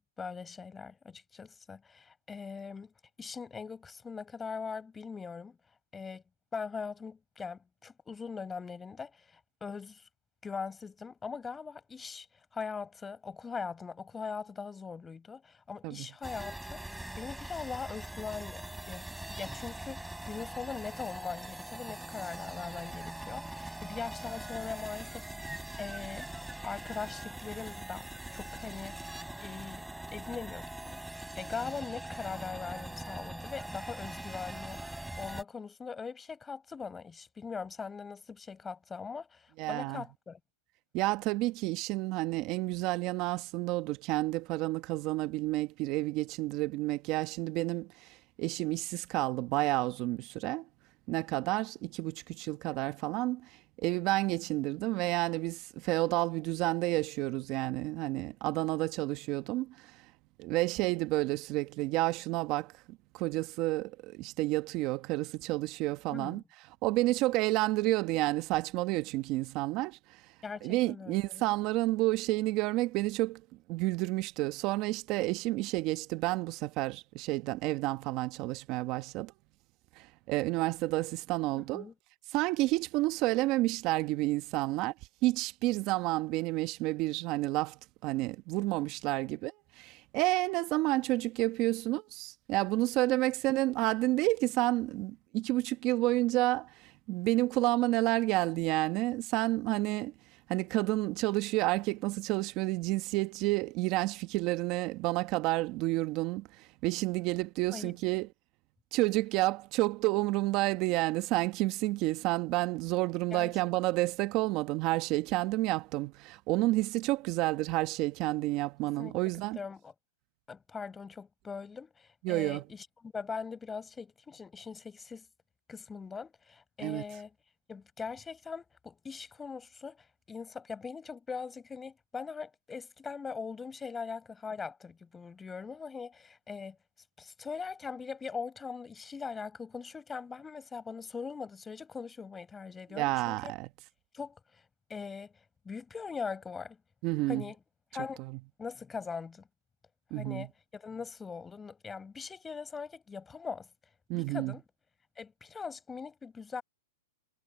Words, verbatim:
böyle şeyler açıkçası. Emm, işin ego kısmı ne kadar var bilmiyorum. Eee, ben hayatımın, yani, çok uzun dönemlerinde öz güvensizdim ama galiba iş hayatı, okul hayatından okul hayatı daha zorluydu ama Tabii. iş hayatı beni biraz daha öz güvenli ya çünkü günün sonunda net olman gerekiyor ve net kararlar vermen gerekiyor. Ve bir yaştan sonra maalesef, eee, arkadaşlıkların da çok, hani, eee, edinemiyorsun. E, galiba net kararlar vermemi sağladı ve daha öz güvenli olma konusunda öyle bir şey kattı bana iş. Bilmiyorum sende nasıl bir şey kattı ama bana Ya. kattı. Ya tabii ki işin hani en güzel yanı aslında odur. Kendi paranı kazanabilmek, bir evi geçindirebilmek. Ya şimdi benim eşim işsiz kaldı bayağı uzun bir süre. Ne kadar? İki buçuk üç yıl kadar falan. Evi ben geçindirdim ve yani biz feodal bir düzende yaşıyoruz yani. Hani Adana'da çalışıyordum. Ve şeydi böyle sürekli ya şuna bak kocası işte yatıyor, karısı çalışıyor Hıı. falan. O beni çok eğlendiriyordu yani saçmalıyor çünkü insanlar. Ve Gerçekten öyle. insanların bu şeyini görmek beni çok güldürmüştü. Sonra işte eşim işe geçti. Ben bu sefer şeyden evden falan çalışmaya başladım. Ee, üniversitede asistan Hı oldum. hı. Sanki hiç bunu söylememişler gibi insanlar. Hiçbir zaman benim eşime bir hani laf hani vurmamışlar gibi. E ne zaman çocuk yapıyorsunuz? Ya bunu söylemek senin haddin değil ki sen iki buçuk yıl boyunca benim kulağıma neler geldi yani. Sen hani hani kadın çalışıyor erkek nasıl çalışmıyor diye cinsiyetçi iğrenç fikirlerini bana kadar duyurdun. Ve şimdi gelip diyorsun Hayır. ki çocuk yap çok da umurumdaydı yani sen kimsin ki sen ben zor durumdayken bana Gerçekten. destek olmadın her şeyi kendim yaptım. Onun hissi çok güzeldir her şeyi kendin yapmanın. O Kesinlikle yüzden katılıyorum. O e, pardon çok böldüm. yo yo Eee, işin ve ben de biraz şey gittiğim için işin seksist kısmından, evet. eee, ya, gerçekten bu iş konusu insa ya, beni çok birazcık, hani, ben ar eskiden ve olduğum şeyle alakalı hâlâ tabii ki gurur duyuyorum ama, hani, eee, s söylerken bile bir ortamda işiyle alakalı konuşurken ben mesela bana sorulmadığı sürece konuşmamayı tercih ediyorum. Ya Çünkü evet. çok, eee, büyük bir ön yargı var. Hı hı. Hani, Çok sen doğru. nasıl kazandın? Hı hı. Hani, ya da nasıl oldu? N yani, bir şekilde sanki yapamaz. Hı Bir hı. kadın, e, birazcık minik bir güzel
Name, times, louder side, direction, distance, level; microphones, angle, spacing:
voice 1, 0.0-2.9 3.2-5.6 5.9-6.2 6.5-10.0 10.4-12.3 12.5-26.3 26.6-29.0 29.4-29.9 30.1-34.8 35.2-40.4 66.1-66.4 70.4-71.4 81.7-81.9 93.1-93.2 107.7-108.0 113.3-113.5 118.8-119.2 119.5-119.9 120.5-125.2 125.7-127.3 127.7-136.8 137.2-143.5 144.1-144.6 144.9-145.3 145.6-146.8 147.3-147.6 147.9-148.2 148.6-149.5 150.1-153.7 154.1-154.6 155.2-156.6, left 5 dB, 10° left, 6.6 m, -41 dB
sound 1, 16.2-35.4, right 1 dB, 5° right, 5.1 m, -42 dB
voice 2, 39.6-40.1 40.9-48.1 48.4-50.7 51.1-53.5 53.8-59.7 60.4-70.0 70.6-73.4 73.7-79.3 80.0-81.9 82.3-84.9 85.2-100.1 100.5-108.3 108.9-119.6 122.2-122.6 126.8-127.0 142.9-143.7 147.0-147.5 148.0-148.5 150.1-150.5 154.1-154.6, right 19 dB, 35° right, 1.3 m, -30 dB
hypercardioid pair, 145°, 0 cm